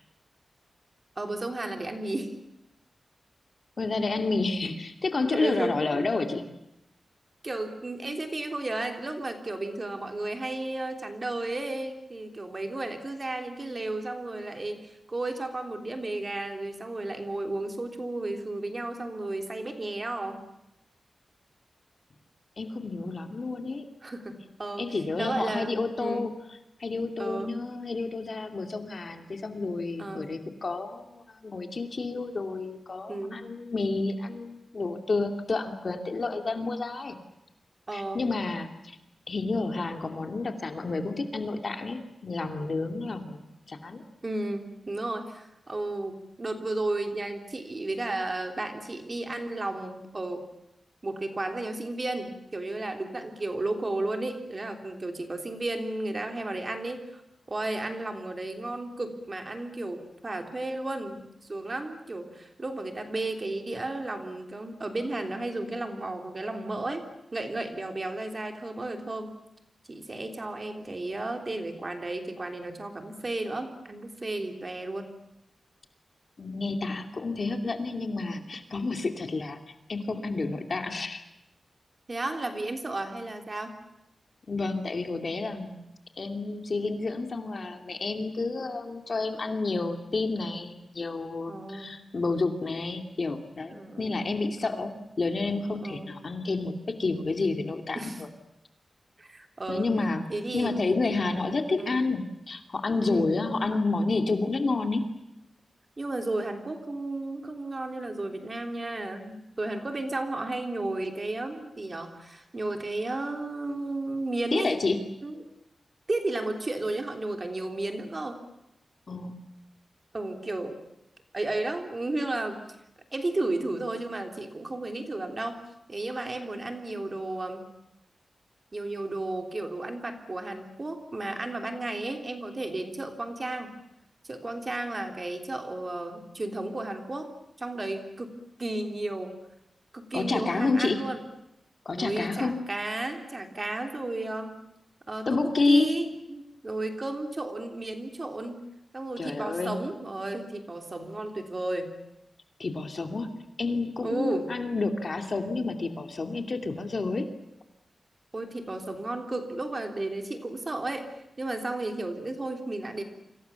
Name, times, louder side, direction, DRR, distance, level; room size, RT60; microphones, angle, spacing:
voice 1, 1.2-2.4 5.3-6.0 7.4-20.4 24.0-26.3 27.2-27.5 30.0-30.3 33.1-33.4 37.9-38.2 44.2-50.4 51.0-57.2 57.5-61.2 61.5-67.0 67.3-69.3 69.9-75.1 82.1-83.8 91.5-91.9 93.7-94.2 94.6-94.9 95.8-96.2 97.9-98.2 99.2-99.9 100.3-100.7 101.7-102.0 103.0-103.3 106.0-114.8 115.2-115.4 116.1-118.4 120.1-120.8 121.3-122.6 123.1-125.6 125.9-127.7 128.7-133.7 134.2-137.3 137.6-138.3 138.6-139.3 139.9-141.2 142.0-144.5 145.1-148.6 148.9-151.9 154.0-154.5 158.3-161.1 161.4-163.0, right 2 dB, 30° right, 5 dB, 3.2 m, -33 dB
voice 2, 3.8-6.5 22.6-23.9 24.8-26.3 26.8-37.2 37.9-39.0 39.3-44.0 76.4-79.6 79.9-81.2 84.5-85.8 86.2-98.3 99.7-100.3 100.5-105.0 114.5-115.0 119.1-119.4 140.1-141.1 141.9-142.6 145.3-146.0 149.2-149.8 152.6-153.3 153.6-157.3, left 3 dB, 40° left, 6 dB, 2.5 m, -30 dB
29.0 x 26.0 x 7.1 m, 0.85 s
wide cardioid pair, 175°, 0 cm